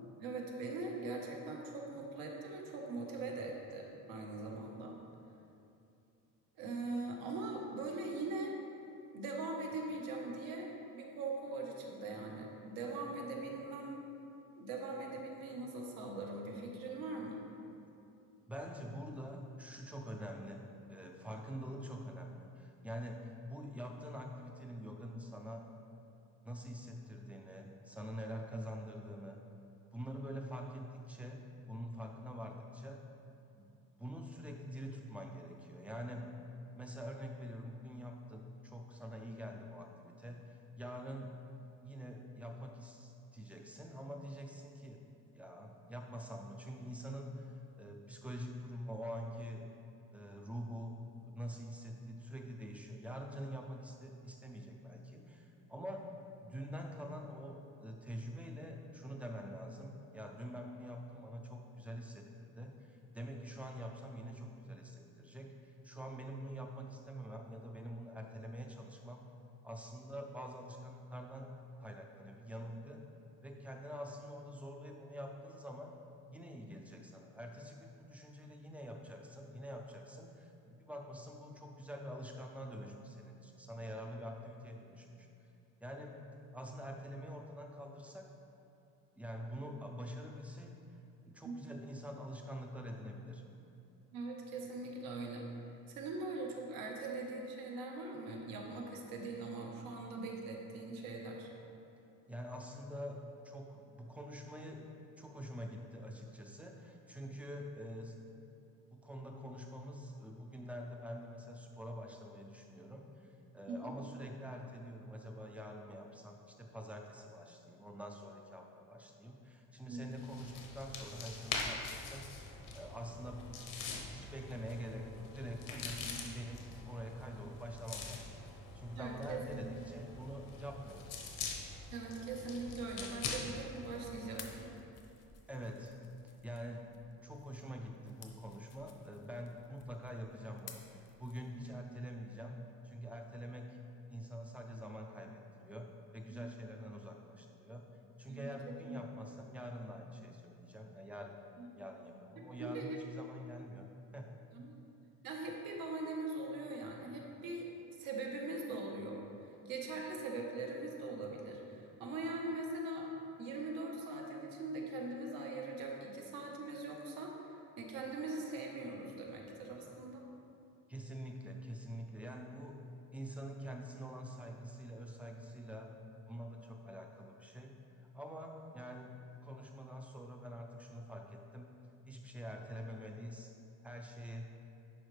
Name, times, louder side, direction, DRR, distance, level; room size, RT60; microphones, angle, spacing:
voice 1, 0.2-4.9 6.6-8.6 9.1-14.1 14.6-17.4 91.4-91.6 94.1-95.5 95.9-101.5 113.7-113.9 119.9-120.2 126.1-126.3 129.0-129.7 131.9-134.7 141.5-141.7 146.3-146.5 148.3-149.0 151.6-151.7 152.4-153.0 154.5-154.8 155.2-157.7 158.0-163.1 163.4-170.3, right 3 dB, 80° right, 0 dB, 1.2 m, -42 dB
voice 2, 18.5-25.7 26.4-29.4 29.9-33.0 33.5-36.3 36.7-41.3 41.8-45.0 45.3-49.7 50.1-51.0 51.2-56.1 56.4-69.2 69.6-71.5 71.8-73.0 73.4-76.0 76.3-85.3 85.8-86.2 86.5-88.4 89.2-90.8 91.2-93.4 102.3-108.4 108.9-123.4 124.1-126.0 126.3-128.3 128.7-131.1 135.2-136.0 136.2-142.6 142.8-143.8 144.1-147.9 148.2-151.5 151.8-153.9 154.1-154.4 170.9-172.8 173.1-175.9 176.3-177.7 178.1-181.7 182.1-183.5 183.8-184.4, equal, 5° right, 2 dB, 0.3 m, -46 dB
sound 1, 120.1-134.8, left 4 dB, 70° left, 1.0 m, -45 dB
Popping bubblewrap, 130.6-141.8, left 6 dB, 45° left, 0.7 m, -59 dB
10.5 x 4.9 x 3.2 m, 2.7 s
cardioid pair, 175°, 34 cm